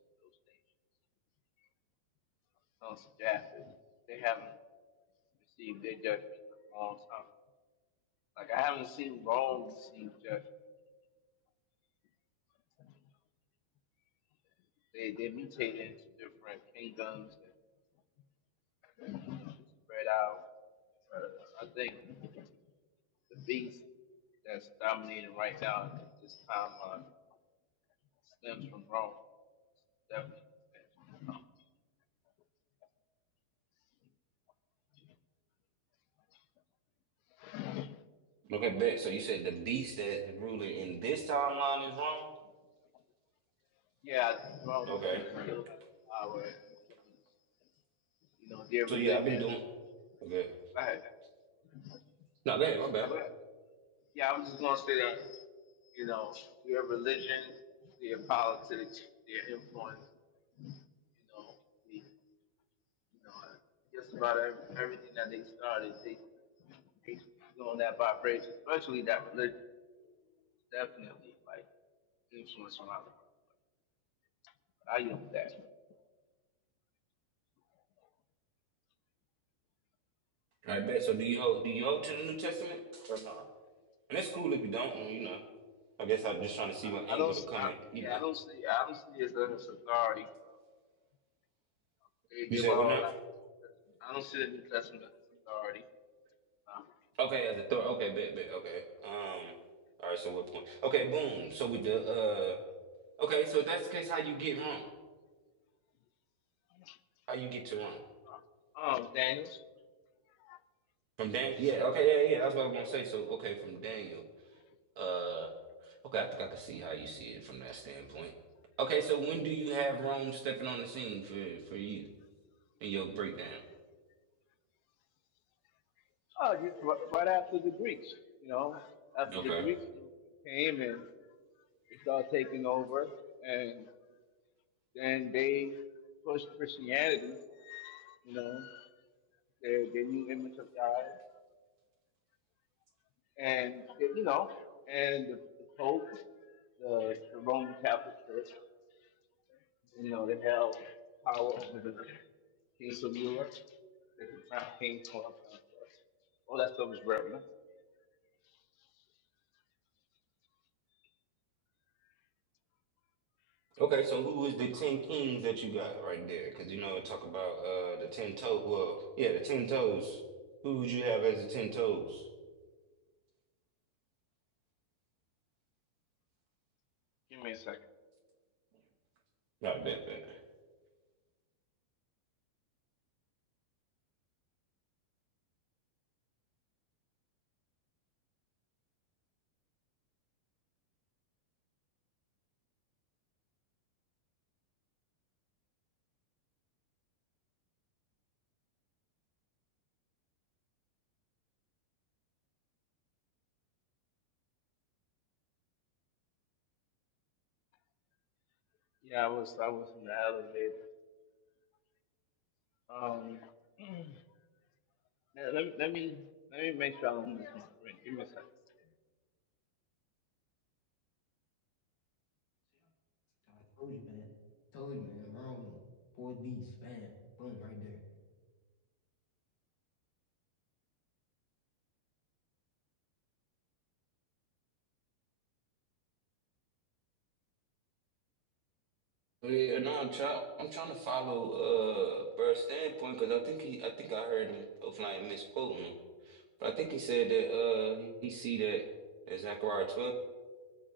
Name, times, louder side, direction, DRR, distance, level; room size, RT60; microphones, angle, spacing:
voice 1, 2.8-3.7 4.1-4.5 5.6-6.2 6.7-7.2 8.4-10.4 14.9-17.5 19.0-19.6 19.9-20.4 21.1-22.5 23.3-23.8 24.5-27.1 28.4-29.2 30.1-30.4 31.1-31.4 37.4-38.0 44.0-46.6 48.4-49.5 50.8-51.1 51.7-52.0 53.0-53.3 54.2-55.4 55.9-57.6 58.0-60.1 60.6-60.8 61.3-61.6 61.9-62.1 63.2-63.6 63.9-66.2 66.7-69.5 70.7-71.6 72.3-73.0 74.9-75.7 86.8-87.7 88.0-90.3 92.3-93.1 93.6-93.7 94.0-95.1 95.5-95.9 96.7-96.9 106.8-107.0 108.3-108.4 108.8-109.6 110.4-110.6 126.4-129.8 130.5-131.1 131.9-133.1 133.4-133.9 135.0-135.8 136.3-137.4 137.6-138.9 139.6-141.2 143.4-145.4 145.8-146.2 146.8-148.6 149.9-151.0 151.3-152.2 152.8-153.6 154.2-155.9 156.5-157.4 177.3-177.8 209.0-210.8 212.9-213.5 213.8-214.2 215.4-216.3 216.5-218.5, left 14 dB, 85° left, 15 dB, 2.9 m, -36 dB
voice 2, 38.5-42.3 44.9-45.2 48.9-49.6 50.2-50.5 52.4-53.1 80.6-83.4 84.1-85.4 86.0-88.2 92.5-93.0 97.2-99.6 100.0-102.6 103.2-104.9 107.3-108.0 111.2-114.2 115.0-115.5 115.8-118.3 118.8-122.0 122.8-123.6 129.3-129.7 163.8-170.2 170.6-172.3 179.6-180.4 239.4-246.0 246.2-248.9 249.3-250.1, right 7 dB, 90° right, -1 dB, 1.5 m, -34 dB
voice 3, 223.5-224.3 224.7-225.8 226.2-227.1 227.4-228.0, left 4 dB, 55° left, -2 dB, 3.5 m, -45 dB
23.5 x 8.6 x 5.5 m, 1.4 s
omnidirectional pair, 5.1 m